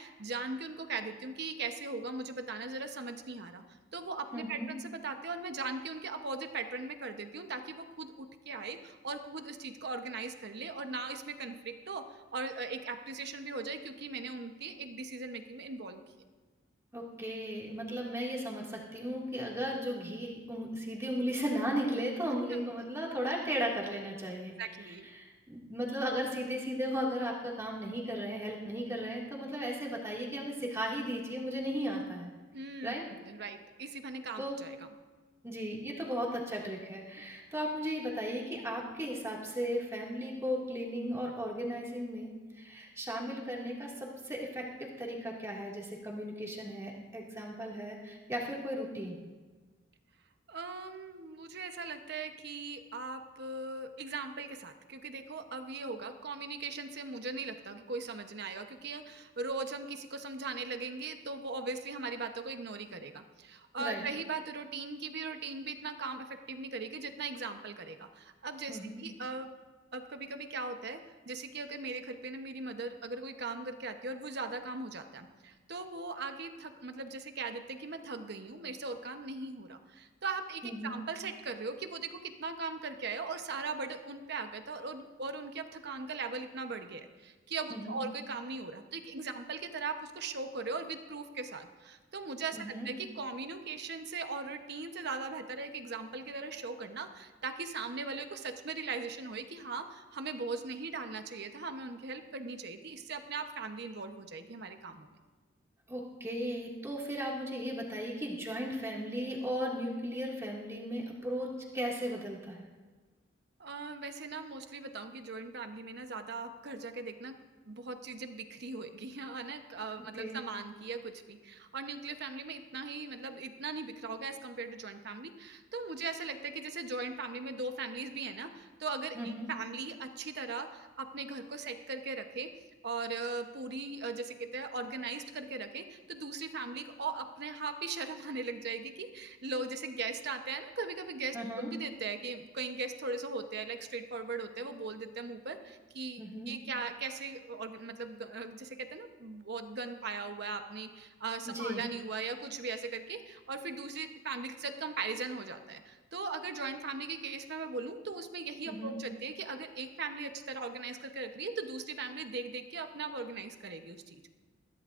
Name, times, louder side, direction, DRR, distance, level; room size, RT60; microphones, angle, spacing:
voice 1, 0.0-3.6 3.9-16.0 22.3-22.4 24.6-25.1 32.5-34.8 50.5-69.5 69.9-71.0 71.2-105.1 113.6-117.4 117.6-132.5 132.8-141.4 141.7-146.2 146.5-164.2, right 4 dB, 60° right, 7 dB, 0.9 m, -39 dB
voice 2, 4.3-4.7 16.9-24.6 24.8-32.3 32.8-33.0 34.4-34.6 35.4-49.2 63.8-64.0 68.7-69.0 80.6-81.0 87.7-88.0 92.5-92.9 105.9-112.7 120.2-120.4 129.1-129.5 141.3-141.7 146.2-146.5 151.5-151.8 158.7-158.9, equal, 15° right, -2 dB, 2.2 m, -36 dB
21.5 x 14.5 x 2.6 m, 1.4 s
head